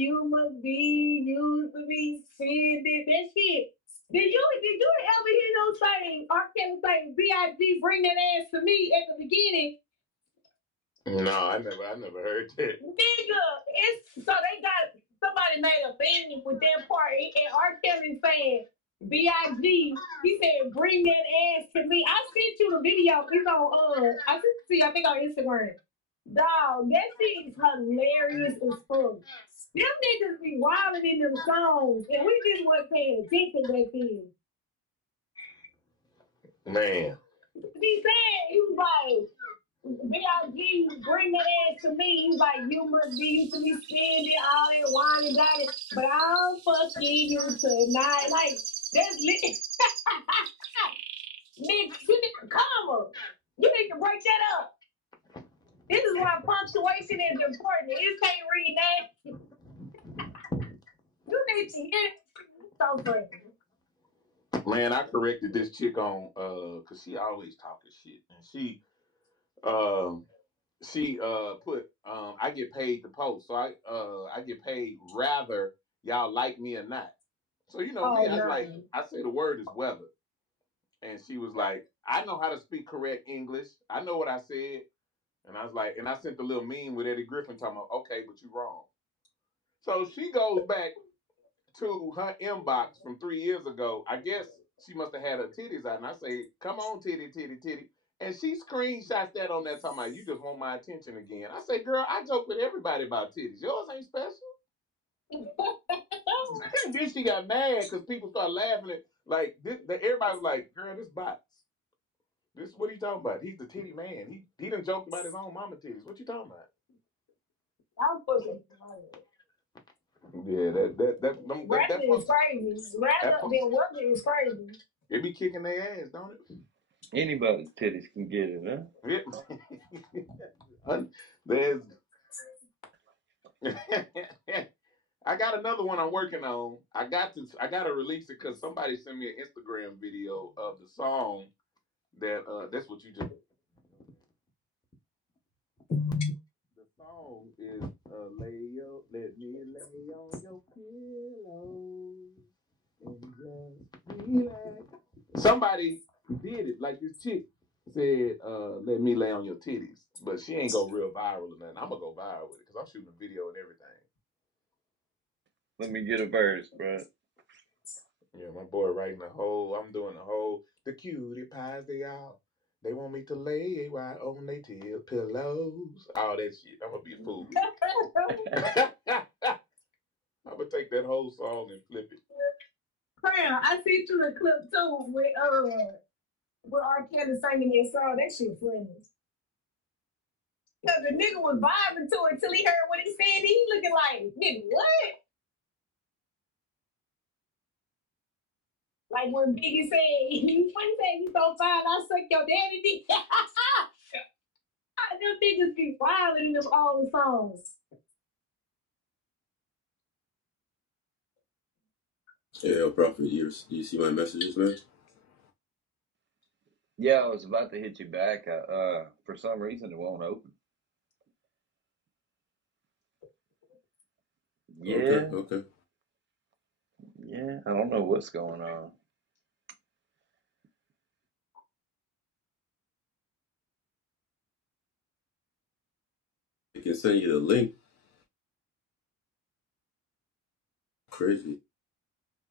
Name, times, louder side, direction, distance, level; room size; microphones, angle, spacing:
voice 1, 0.0-3.6 4.1-9.7 13.0-13.9 14.3-14.8 15.2-18.6 19.0-20.0 20.2-25.7 26.3-29.2 29.7-34.3 37.7-39.2 39.8-45.7 45.9-48.6 48.9-49.5 49.8-50.4 50.7-50.9 51.6-53.1 53.6-54.7 55.9-59.0 61.3-62.1 62.8-63.2 78.0-78.6 105.4-106.0 106.3-106.6 118.0-119.1 121.6-124.8 132.4-132.5 177.1-178.5 182.3-182.5 183.2-186.0 186.7-189.0 190.8-195.1 199.1-203.8 204.1-204.2 205.0-207.6, left 4 dB, 75° left, 1.1 m, -26 dB
voice 2, 11.1-12.8 16.6-16.7 17.5-17.6 17.9-18.0 19.4-19.5 20.0-20.3 22.7-22.8 23.3-23.4 24.0-24.4 28.1-28.5 29.3-29.4 31.3-31.5 32.2-32.3 35.4-35.5 36.7-37.2 39.4-39.5 41.0-41.7 42.3-42.7 47.4-47.5 53.1-53.3 55.3-55.5 56.1-56.3 57.9-58.0 59.6-60.8 64.6-68.7 69.6-70.2 70.8-75.7 76.0-77.1 77.7-78.7 78.9-80.1 81.0-81.8 82.0-84.8 85.5-88.8 89.8-90.9 91.7-94.4 94.8-97.8 98.2-104.5 106.5-109.0 109.3-111.4 112.5-116.6 120.2-122.2 123.2-123.3 125.1-126.6 129.0-130.5 130.8-131.9 133.6-134.6 135.2-141.5 142.1-143.3 145.9-146.3 147.0-152.3 153.0-153.8 154.1-154.8 155.3-156.0 156.3-157.4 157.9-159.9 160.2-163.9 168.3-170.6 171.0-172.3 172.8-177.6 178.5-179.5 180.5-182.0, left 2 dB, 15° left, 0.7 m, -33 dB
Chirp tweet, 43.1-50.2 50.4-51.4 51.6-51.7, right 10 dB, 90° right, 0.5 m, -36 dB
voice 3, 127.1-128.9 165.8-167.0 217.0-220.4 224.7-225.4 227.2-228.9, right 6 dB, 40° right, 0.5 m, -30 dB
voice 4, 212.5-214.8 224.9-225.6 236.7-237.7 241.1-241.6, left 6 dB, 60° left, 0.5 m, -27 dB
2.6 x 2.1 x 2.3 m
cardioid pair, 90°, 30 cm